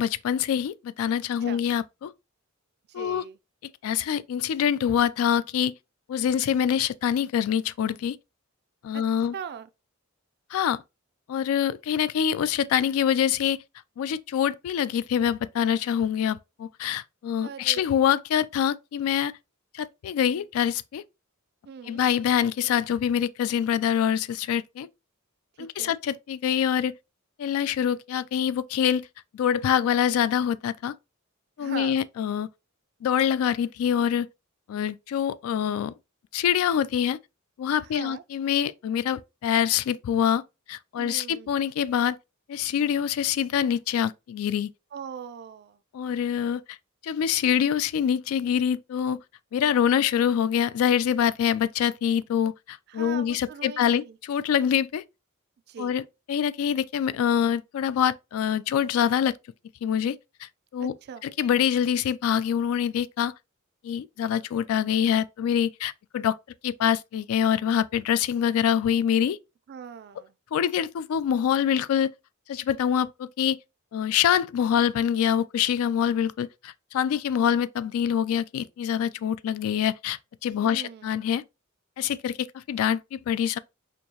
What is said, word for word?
बचपन से ही बताना अच्छा, चाहूँगी आपको। तो जी। एक ऐसा इंसिडेंट हुआ था कि उस दिन से मैंने शैतानी करनी छोड़ दी। अ, अच्छा! हाँ, और कहीं न कहीं उस शैतानी की वज़ह से मुझे चोट भी लगी थी, मैं बताना चाहूँगी आपको। अ, अरे! एक्चुअली हुआ क्या था कि मैं छत पे गई, टेरेस पे, अपने हुँ, भाई-बहन के साथ, जो भी मेरे कज़िन ब्रदर और सिस्टर थे। ठीक उनके है। साथ छत पे गई और खेलना शुरू किया। कहीं वो खेल दौड़-भाग वाला ज़्यादा होता था, तो हाँ, मैं अ, दौड़ लगा रही थी और अ, जो अ, सीढ़ियाँ होती हैं, वहाँ पे हाँ। आके मैं मेरा पैर स्लिप हुआ और स्लिप हुँ। होने के बाद मैं सीढ़ियों से सीधा नीचे आके गिरी। ओह! और जब मैं सीढ़ियों से नीचे गिरी तो मेरा रोना शुरू हो गया। ज़ाहिर-सी बात है, बच्चा थी तो हाँ, रोऊँगी वो तो सबसे रोएगी पहले ही। चोट लगने पे। जी। और कहीं न कहीं देखिए, मैं अ, थोड़ा बहुत अ, चोट ज़्यादा लग चुकी थी मुझे, तो अच्छा। घर के बड़े जल्दी से भागे। उन्होंने देखा कि ज़्यादा चोट आ गई है, तो मेरी मेरे को डॉक्टर के पास ले गए और वहाँ पे ड्रेसिंग वगैरह हुई मेरी। तो हाँ। थोड़ी देर तो वो माहौल बिल्कुल, सच बताऊँ आपको कि अ, शांत माहौल बन गया। वो खुशी का माहौल बिल्कुल शांति के माहौल में तब्दील हो गया कि इतनी ज़्यादा चोट लग गई है, बच्चे बहुत हुँ। शैतान हैं। ऐसे करके काफ़ी डाँट भी पड़ी सब।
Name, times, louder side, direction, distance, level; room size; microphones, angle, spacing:
voice 1, 0.0-2.1 2.9-3.2 3.8-5.7 6.1-8.2 8.8-9.3 10.5-10.8 11.3-13.6 14.0-19.3 19.7-21.0 21.9-24.9 25.6-26.9 27.4-29.1 29.3-30.9 31.6-32.5 33.0-34.3 34.7-35.9 36.3-37.2 37.6-40.4 40.7-42.2 42.5-44.7 45.9-46.8 47.0-49.2 49.5-55.0 55.8-56.0 56.3-59.3 59.8-60.9 61.2-63.3 63.8-66.4 66.6-69.4 70.5-72.1 72.5-73.6 73.9-81.4 82.0-83.6, left 9 dB, 80° left, 0.3 m, -25 dB
voice 2, 2.9-3.4 8.9-9.0 9.3-9.7 17.4-17.8 21.6-22.0 25.6-26.0 31.6-32.0 37.9-38.2 41.0-41.6 44.9-45.8 52.9-54.2 55.7-55.9 60.8-61.2 69.7-70.3 80.6-81.1, right 7 dB, 50° right, 0.3 m, -40 dB
4.4 x 2.7 x 2.8 m
head